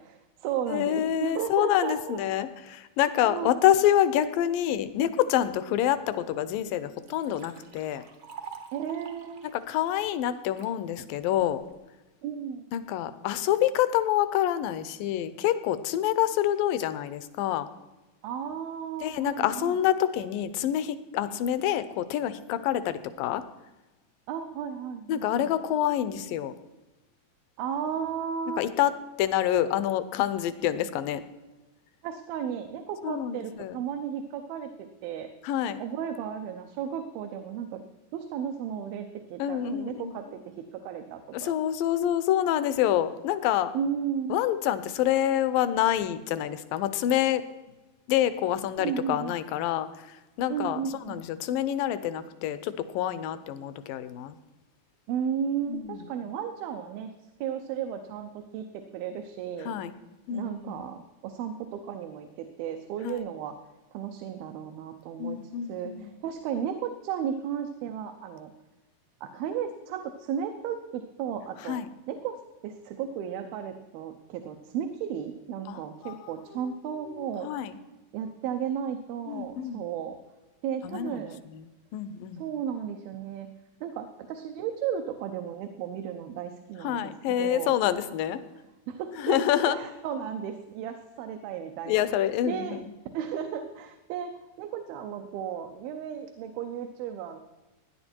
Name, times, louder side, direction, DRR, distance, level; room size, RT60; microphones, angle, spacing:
voice 1, 0.0-2.2 3.3-3.5 8.7-9.5 12.2-12.7 18.2-19.8 24.3-25.5 27.6-28.7 32.0-35.3 35.8-37.8 38.1-41.6 43.7-44.4 48.8-49.4 50.5-51.2 55.1-57.1 57.4-59.8 60.3-63.5 63.9-68.5 69.2-71.8 72.1-77.5 78.1-80.2 80.6-81.4 82.3-83.5 83.8-87.8 88.9-89.4 89.7-92.8 93.1-97.4, right 8 dB, 85° right, 5 dB, 2.7 m, -34 dB
voice 2, 0.7-8.0 9.5-11.6 12.7-17.7 19.0-23.4 25.1-26.5 28.6-28.9 29.2-31.2 33.0-33.8 35.4-35.8 39.4-40.2 41.3-43.7 44.3-47.4 48.1-49.9 50.4-50.8 51.1-54.4 55.7-56.0 59.7-59.9 60.3-60.8 63.0-63.2 65.2-66.1 71.7-71.9 75.7-76.1 77.4-77.8 79.3-79.8 80.8-81.2 81.5-81.6 81.9-82.4 86.8-88.4 89.2-89.8 91.9-92.8, left 11 dB, 80° left, 13 dB, 2.3 m, -27 dB
Liquid, 6.2-6.3 6.7-10.7 11.3-11.7, right 5 dB, 70° right, 1.0 m, -47 dB
17.5 x 10.5 x 4.4 m, 1.1 s
omnidirectional pair, 4.2 m